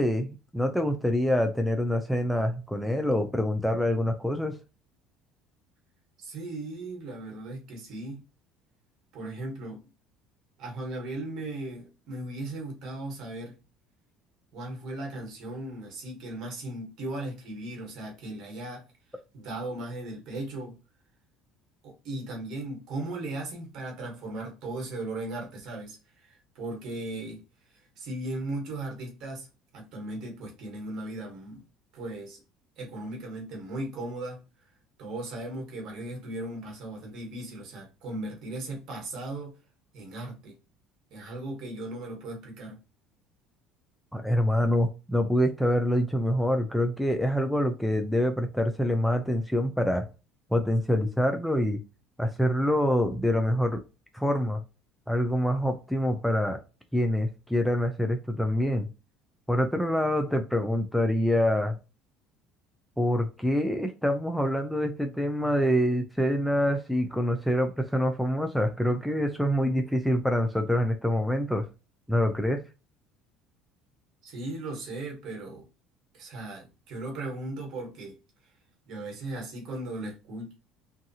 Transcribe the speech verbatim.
Sí, ¿no te gustaría tener una cena con él o preguntarle algunas cosas? Sí, la verdad es que sí. Por ejemplo, a Juan Gabriel me, me hubiese gustado saber cuál fue la canción así que él más sintió al escribir, o sea, que le haya dado más en el pecho. o- Y también cómo le hacen para transformar todo ese dolor en arte, ¿sabes? Porque si bien muchos artistas actualmente pues tienen una vida mm, pues económicamente muy cómoda, todos sabemos que varios de ellos tuvieron un pasado bastante difícil, o sea, convertir ese pasado en arte es algo que yo no me lo puedo explicar. Ah, hermano, no pudiste haberlo dicho mejor. Creo que es algo a lo que debe prestársele más atención para potencializarlo y hacerlo de la mejor forma. Algo más óptimo para quienes quieran hacer esto también. Por otro lado, te preguntaría, ¿por qué estamos hablando de este tema de cenas y conocer a personas famosas? Creo que eso es muy difícil para nosotros en estos momentos. ¿No lo crees? Sí, lo sé, pero, o sea, yo lo pregunto porque yo a veces así cuando lo escucho,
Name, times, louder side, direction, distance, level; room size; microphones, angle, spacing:
voice 1, 0.0-4.6 44.1-50.1 50.5-51.8 52.2-53.8 54.1-54.6 55.1-56.6 56.9-58.9 59.5-61.8 63.0-71.7 72.1-72.6, equal, ahead, 0.4 m, -26 dB
voice 2, 6.2-8.2 9.1-9.8 10.6-13.6 14.5-18.9 19.3-20.8 21.8-27.4 28.0-29.5 29.7-31.6 31.9-32.4 32.8-34.4 35.0-39.5 39.9-40.5 41.1-42.8 74.2-75.7 76.1-78.1 78.9-80.6, right 2 dB, 60° right, 1.3 m, -37 dB
2.7 x 2.4 x 2.7 m
supercardioid pair, 105°, 0 cm